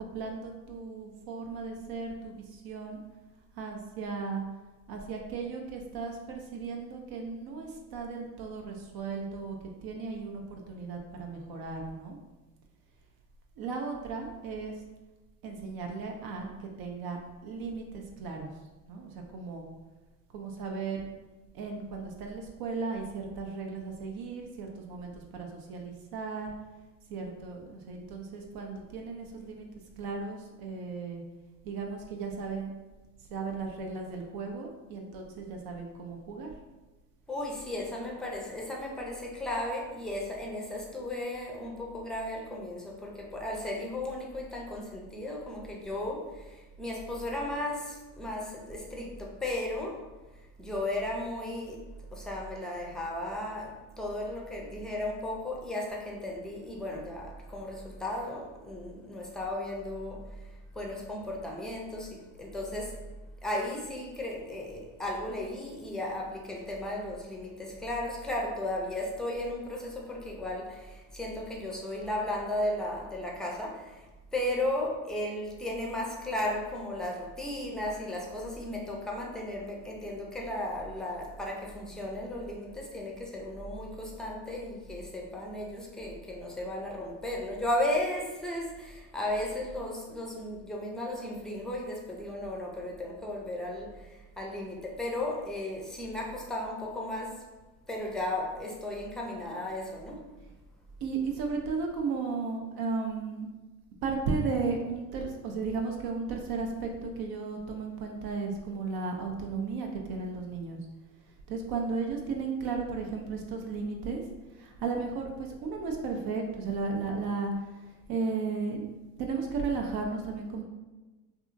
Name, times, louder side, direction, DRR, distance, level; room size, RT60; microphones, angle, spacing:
voice 1, 0.0-2.3 2.6-3.0 3.6-4.4 4.9-9.6 9.8-12.2 13.6-14.7 15.4-18.5 18.9-19.6 20.3-21.1 21.5-26.5 27.1-29.6 30.0-31.2 31.6-32.7 33.3-36.5 101.0-103.5 104.0-110.8 111.5-114.2 114.6-117.5 118.1-118.8 119.2-120.6, right 4 dB, 60° right, 2 dB, 0.6 m, -35 dB
voice 2, 37.3-63.1 63.4-97.5 97.9-100.4, left 1 dB, ahead, -1 dB, 0.5 m, -35 dB
2.7 x 2.4 x 2.5 m, 1.2 s
supercardioid pair, 80°, 41 cm